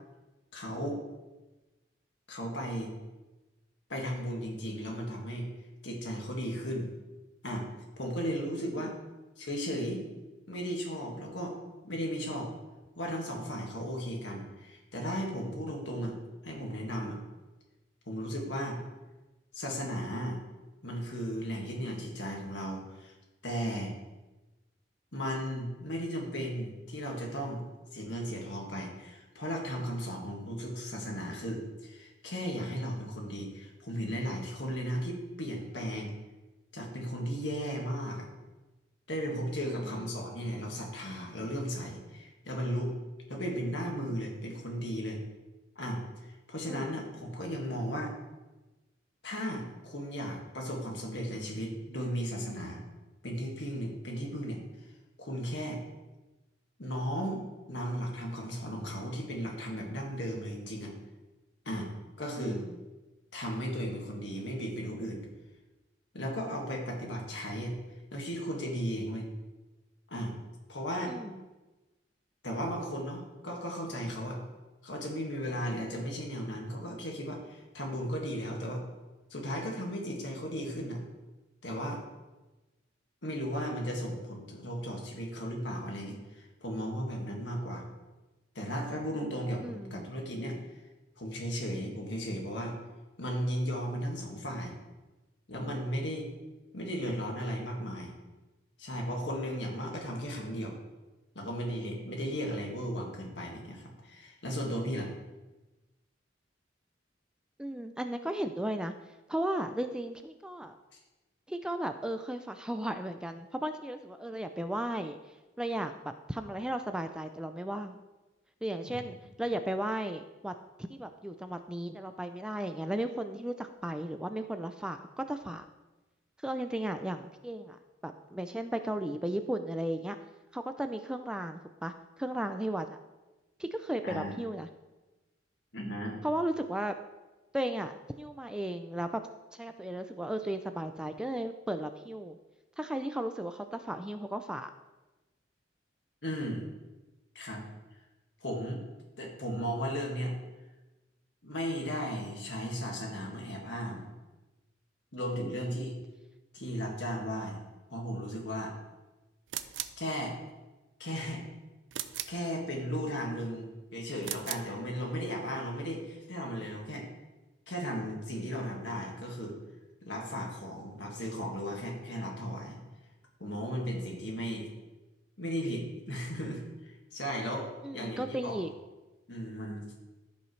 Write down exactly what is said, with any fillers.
เขาเขาไปไปทำบุญจริงๆแล้วมันทำให้จิตใจเขาดีขึ้นอ่ะผมก็เลยรู้สึกว่าเฉยๆไม่ได้ชอบแล้วก็ไม่ได้ไม่ชอบว่าทั้งสองฝ่ายเขาโอเคกันแต่ถ้าให้ผมพูดตรงๆอ่ะให้ผมแนะนำอ่ะผมรู้สึกว่าศาสนามันคือแหล่งยึดเหนี่ยวจิตใจของเราแต่มันไม่ได้จำเป็นที่เราจะต้องเสียเงินเสียทองไปเพราะหลักธรรมคำสอนของศาสนาคือแค่อยากให้เราเป็นคนดีผมเห็นหลายๆคนเลยนะที่เปลี่ยนแปลงจากเป็นคนที่แย่มากได้ไปพบเจอกับคำสอนนี่แหละเราศรัทธาเราเลื่อมใสแล้วบรรลุแล้วเป็นเป็นหน้ามือเลยเป็นคนดีเลยอ่ะเพราะฉะนั้นนะผมก็ยังมองว่าถ้าคุณอยากประสบความสำเร็จในชีวิตโดยมีศาสนาเป็นที่พึ่งเนี่ยเป็นที่พึ่งเนี่ยคุณแค่น้อมนำหลักธรรมคำสอนของเขาที่เป็นหลักธรรมแบบดั้งเดิมเลยจริงๆอ่ะอ่ะก็คือทำให้ตัวเองเป็นคนดีไม่เบียดเบียนคนอื่นแล้วก็เอาไปปฏิบัติใช้แล้วชีวิตคุณจะดีเองเลยอ่ะเพราะว่าแต่ว่าบางคนเนาะก็ก็เข้าใจเขาอ่ะเขาจะไม่มีเวลาหรืออาจจะไม่ใช่แนวนั้นเขาก็แค่คิดว่าทำบุญก็ดีแล้วแต่ว่าสุดท้ายก็ทำให้จิตใจเขาดีขึ้นนะแต่ว่าไม่รู้ว่ามันจะส่งผลกระทบต่อชีวิตเขาหรือเปล่าอะไรเนี่ยผมมองว่าแบบนั้นมากกว่าแต่ถ้าถ้าพูดตรงๆกับกับธุรกิจเนี่ยผมเฉยๆผมเฉยๆเพราะว่ามันยินยอมมันทั้งสองฝ่ายแล้วมันไม่ได้ไม่ได้เดือดร้อนอะไรมากมายใช่เพราะคนหนึ่งอย่างมากก็ทำแค่ครั้งเดียวแล้วก็ไม่ได้ไม่ได้เรียกอะไรเวอร์วังเกินไปอย่างเงี้ยครับแล้วส่วนตัวพี่ล่ะอืมอันนั้นก็เห็นด้วยนะเพราะว่าจริงๆพี่ก็พี่ก็แบบเออเคยฝากถวายเหมือนกันเพราะบางทีรู้สึกว่าเออเราอยากไปไหว้เราอยากแบบทำอะไรให้เราสบายใจแต่เราไม่ว่างหรืออย่างเช่นเราอยากไปไหว้วัดที่แบบอยู่จังหวัดนี้แต่เราไปไม่ได้อย่างเงี้ยแล้วมีคนที่รู้จักไปหรือว่ามีคนรับฝากก็จะฝากคือเอาจริงๆอ่ะอย่างพี่เองอ่ะแบบอย่างเช่นไปเกาหลีไปญี่ปุ่นอะไรอย่างเงี้ยเขาก็จะมีเครื่องรางถูกปะเครื่องรางที่วัดอ่ะพี่ก็เคยไปรับหิ้วอ่านะ อ่าฮะเพราะว่ารู้สึกว่าตัวเองอะหิ้วมาเองแล้วแบบใช้กับตัวเองแล้วรู้สึกว่าเออตัวเองสบายใจก็เลยเปิดรับหิ้วถ้าใครที่เขารู้สึกว่าเขาจะฝากหิ้วเขาก็ฝากอืมครับผมแต่ผมมองว่าเรื่องเนี้ยไม่ได้ใช้ศาสนามาแอบอ้างรวมถึงเรื่องที่ที่รับจ้างไหว้เพราะผมรู้สึกว่าแค่แค่แค่เป็นลู่ทางหนึ่งเฉยๆแล้วกันแต่ว่าไม่เราไม่ได้แอบอ้างเราไม่ได้ได้ทำอะไรเลยเราแค่แค่ทำสิ่งที่เราทำได้ก็คือรับฝากของรับซื้อของหรือว่าแค่แค่รับถวายผมมองว่ามันเป็นสิ่งที่ไม่ไม่ได้ผิดใช่แล้วอืมอย่างอย่าก็งที่บอกจริงอีกอืมมัน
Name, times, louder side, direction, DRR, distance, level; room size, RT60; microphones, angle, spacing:
voice 1, 0.5-1.0 2.3-2.9 3.9-5.5 5.8-6.9 7.4-7.7 8.0-8.9 9.4-10.0 10.5-11.5 11.8-12.5 13.0-16.2 16.4-17.2 18.1-18.8 19.5-20.4 20.8-23.1 23.4-23.9 25.1-27.6 27.9-36.1 36.7-38.3 39.1-42.9 43.3-45.2 45.8-46.0 46.5-48.1 49.2-52.8 53.2-54.6 55.2-55.8 56.8-57.4 57.7-61.0 61.7-61.9 62.2-62.6 63.3-65.3 66.1-67.7 68.1-69.3 70.1-70.4 70.7-71.1 72.4-74.4 74.8-78.8 79.3-81.0 81.6-82.0 83.2-87.8 88.6-90.6 91.2-92.8 93.2-94.8 95.5-96.3 96.7-98.1 98.8-100.7 101.4-105.1 110.9-111.0 118.8-119.0 134.0-134.4 135.7-136.3 146.2-146.6 147.4-147.6 148.4-148.8 149.2-150.3 151.4-154.1 155.1-155.9 156.5-157.6 157.9-158.7 160.0-160.3 161.0-161.4 162.3-167.1 167.7-169.6 170.0-172.8 173.4-174.7 175.4-178.7 179.3-179.9, equal, 70° left, 0 dB, 1.9 m, -35 dB
voice 2, 39.7-40.1 46.7-46.9 62.4-62.8 71.1-71.4 89.6-90.1 107.6-108.9 109.3-110.8 111.5-115.2 115.6-115.9 116.3-118.0 118.6-120.5 120.9-125.7 126.4-130.2 130.5-132.9 133.6-134.7 136.2-136.9 137.5-139.2 139.5-142.4 142.8-144.7 155.4-155.8 177.8-178.7, right 1 dB, 5° right, 7 dB, 0.3 m, -35 dB
sound 1, 159.5-160.0 161.9-162.4 164.2-164.7, right 12 dB, 90° right, 0.5 m, -38 dB
14.0 x 5.6 x 3.2 m, 1.1 s
head